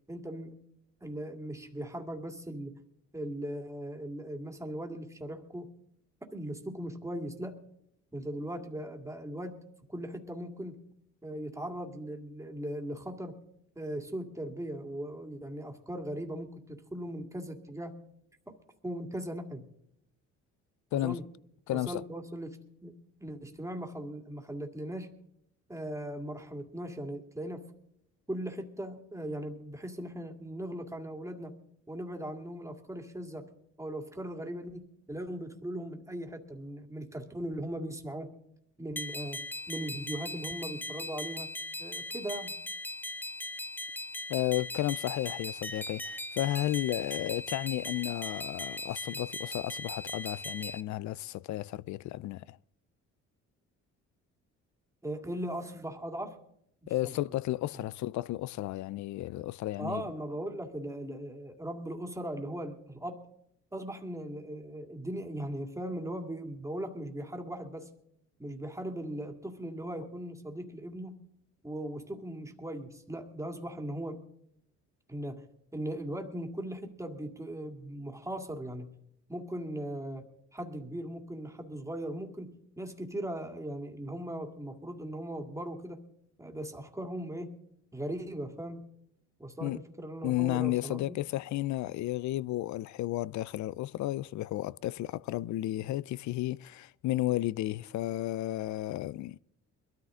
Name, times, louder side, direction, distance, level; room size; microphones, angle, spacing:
voice 1, 0.1-0.5 1.0-2.7 3.1-5.7 6.2-7.6 8.1-9.6 9.9-10.8 11.2-13.3 13.8-18.0 18.5-18.6 18.8-19.7 20.9-21.2 21.7-22.9 23.2-25.1 25.7-27.6 28.3-31.5 31.9-33.5 33.8-38.3 38.8-39.4 39.7-41.5 41.8-42.5 55.0-56.4 57.0-57.2 59.8-63.2 63.7-67.9 68.4-71.2 71.6-74.2 75.1-75.5 75.7-78.9 79.3-86.0 86.4-87.5 87.9-88.9 89.4-91.2, right 1 dB, 10° right, 2.1 m, -39 dB
voice 2, 21.7-22.0 44.3-52.6 56.9-60.0 89.6-89.8 90.2-99.4, left 15 dB, 70° left, 0.5 m, -33 dB
sound 1, 39.0-50.8, left 1 dB, 5° left, 0.5 m, -39 dB
22.0 x 13.0 x 3.7 m
cardioid pair, 90°, 30 cm